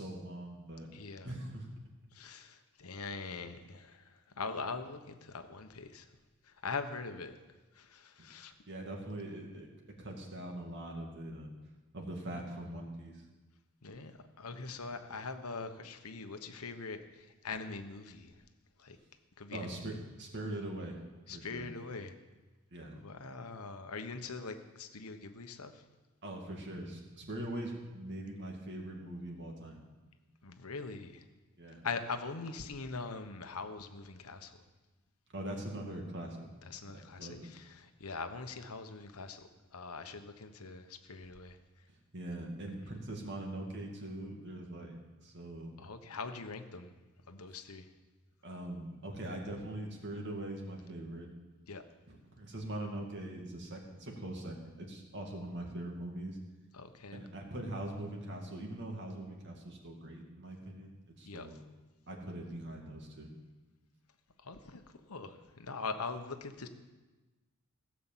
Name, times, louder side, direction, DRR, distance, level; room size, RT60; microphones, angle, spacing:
voice 1, 0.0-0.9 1.2-1.7 8.7-9.7 10.0-11.5 11.9-13.2 19.5-21.0 21.3-21.7 22.7-23.0 26.2-29.8 31.6-31.8 35.3-36.5 36.9-37.5 42.1-44.9 45.2-45.8 48.4-51.3 52.1-56.4 57.1-61.6 62.1-63.3, right 1 dB, 50° right, 1 dB, 2.4 m, -42 dB
voice 2, 0.9-1.3 2.1-6.1 6.4-7.4 7.7-8.5 13.8-18.4 18.8-19.0 19.4-19.8 21.3-22.1 22.9-25.8 30.4-31.2 31.8-34.6 36.6-41.6 45.8-46.9 47.3-47.9 51.7-51.8 56.7-57.2 61.3-61.5 64.4-64.8 65.1-66.7, left 4 dB, 80° left, 8 dB, 1.2 m, -42 dB
17.0 x 7.5 x 7.5 m, 1.2 s
head